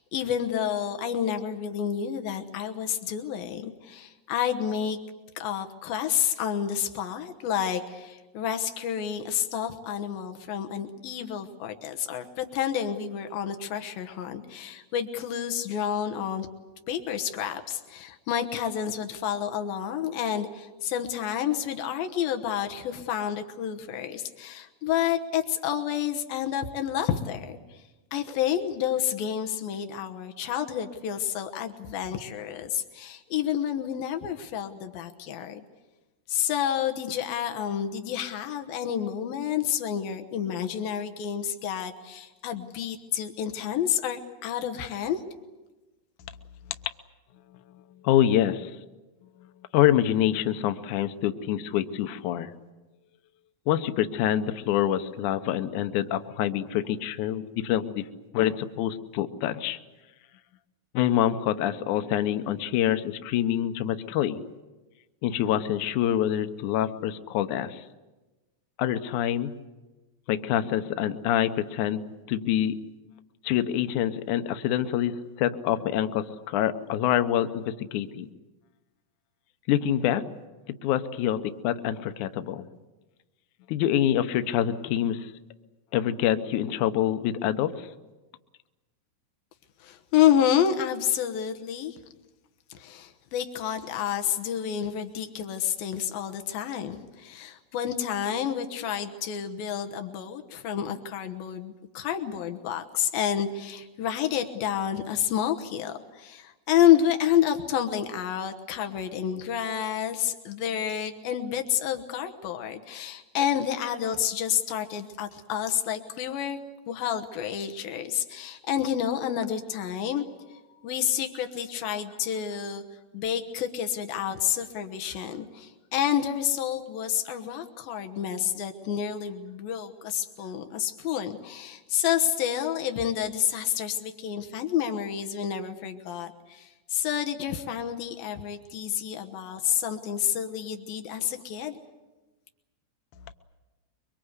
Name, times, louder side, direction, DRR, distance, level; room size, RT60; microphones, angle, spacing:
voice 1, 0.0-5.0 5.4-16.5 16.9-27.8 28.1-35.6 36.3-45.2 89.8-92.0 92.7-116.6 116.9-122.8 123.1-141.8, left 10 dB, 90° left, 6 dB, 3.0 m, -29 dB
voice 2, 48.0-48.7 49.7-52.5 53.7-58.1 58.3-59.8 60.9-64.4 65.2-67.8 68.8-69.5 70.3-72.8 73.4-78.3 79.7-80.2 80.7-82.7 83.7-85.3 85.9-87.9, left 11 dB, 70° left, 9 dB, 2.2 m, -26 dB
24.5 x 24.0 x 8.1 m, 1.1 s
omnidirectional pair, 4.0 m